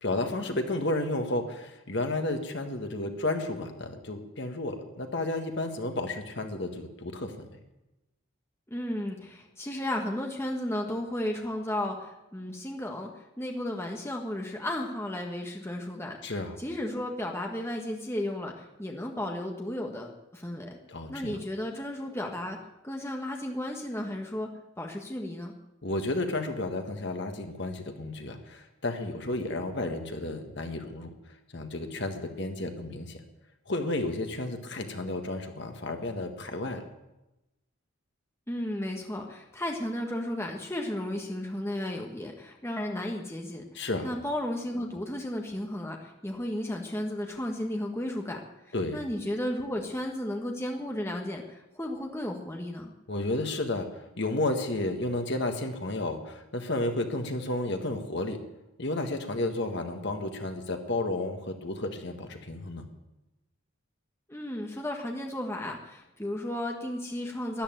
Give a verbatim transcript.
表达方式被更多人用后，原来的圈子的这个专属感呢就变弱了。那大家一般怎么保持圈子的这个独特氛围？嗯，其实呀，很多圈子呢都会创造嗯新梗、内部的玩笑或者是暗号来维持专属感。是啊。即使说表达被外界借用了，也能保留独有的氛围。哦，那你这样。觉得专属表达更像拉近关系呢，还是说保持距离呢？我觉得专属表达更像拉近关系的工具啊，但是有时候也让外人觉得难以融入，这样这个圈子的边界更明显。会不会有些圈子太强调专属感，反而变得排外了？嗯，没错，太强调专属感，确实容易形成内外有别，让人难以接近。是啊。那包容性和独特性的平衡啊，也会影响圈子的创新力和归属感。那对。你觉得，如果圈子能够兼顾这两点，会不会更有活力呢？我觉得是的，有默契又能接纳新朋友，那氛围会更轻松，也更有活力。有哪些常见的做法能帮助圈子在包容和独特之间保持平衡呢？嗯，说到常见做法呀，比如说定期创造。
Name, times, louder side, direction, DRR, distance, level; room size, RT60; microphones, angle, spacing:
voice 1, 0.0-7.5 16.2-16.5 20.9-21.4 25.8-31.1 31.5-33.2 33.7-36.8 43.7-44.1 48.7-49.0 53.1-53.9 54.2-58.4 58.8-62.8, left 2 dB, 55° left, 5 dB, 1.7 m, -32 dB
voice 2, 8.7-16.3 16.6-20.8 21.1-22.6 22.8-24.5 24.8-25.5 38.5-48.4 48.7-52.9 64.3-67.6, left 1 dB, 10° left, 1 dB, 1.6 m, -34 dB
13.5 x 11.5 x 9.3 m, 0.96 s
head